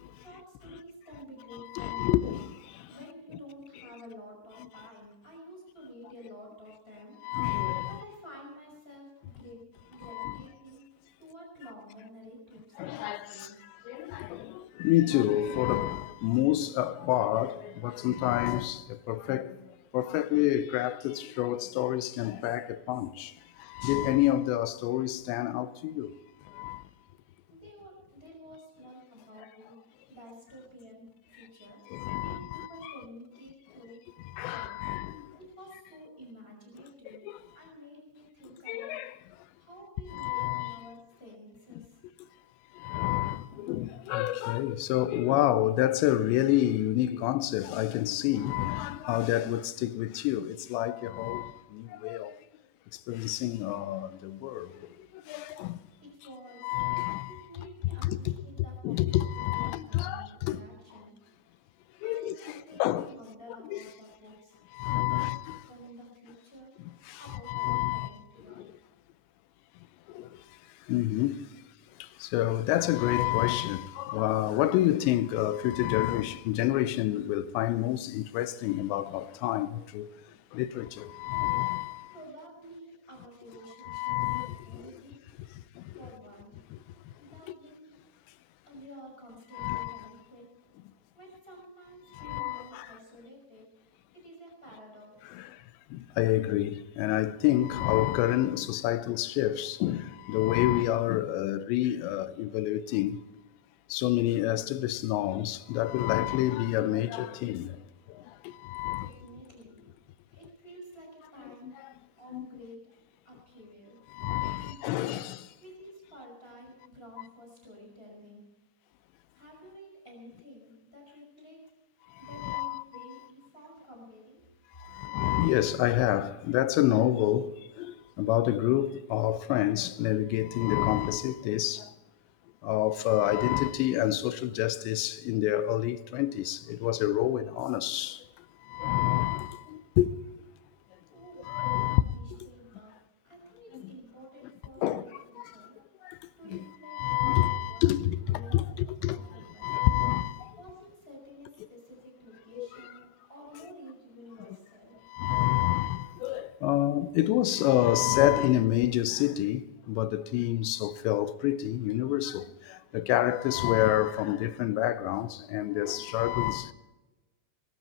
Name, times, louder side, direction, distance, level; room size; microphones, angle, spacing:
voice 1, 0.1-2.1 2.9-7.2 7.9-9.6 9.9-10.8 11.2-13.6 27.5-29.7 30.1-31.8 32.2-34.0 34.5-34.8 35.4-37.2 37.5-39.0 39.6-42.0 56.0-56.8 57.3-59.2 59.5-61.6 62.0-65.3 65.7-68.7 82.1-84.2 84.6-85.2 85.9-86.6 87.2-88.0 88.7-90.6 91.1-93.7 94.1-95.5 108.9-109.9 110.3-111.8 112.2-112.9 113.2-114.0 114.6-115.2 115.6-118.4 119.3-121.6 122.2-124.5 141.1-142.9 143.2-145.8 146.4-147.8 148.3-149.8 150.6-155.0 160.3-160.4, equal, 15° left, 5.2 m, -50 dB
voice 2, 1.8-2.5 7.2-8.0 10.1-10.4 12.8-13.2 13.9-18.8 19.1-19.5 19.9-23.3 23.8-26.1 26.6-26.8 31.9-32.9 34.4-35.2 38.7-39.1 40.1-40.8 42.8-52.3 53.1-54.7 55.3-55.7 56.6-57.3 58.0-58.2 58.8-60.6 62.0-62.5 62.8-63.1 63.7-63.8 64.8-65.6 67.5-68.1 70.9-71.4 72.2-80.1 80.5-82.0 83.8-84.6 89.5-90.1 92.2-92.9 96.2-103.2 103.9-107.7 108.6-109.1 112.3-112.5 114.2-115.4 122.4-122.8 124.9-127.5 127.8-131.8 132.6-138.2 138.7-139.6 140.0-140.1 141.5-142.0 143.7-143.9 144.8-145.0 146.5-149.2 149.6-150.4 152.6-152.7 155.1-159.6 159.9-162.4 162.9-166.7, left 14 dB, 85° left, 2.9 m, -28 dB
21.0 x 13.0 x 4.3 m
omnidirectional pair, 5.0 m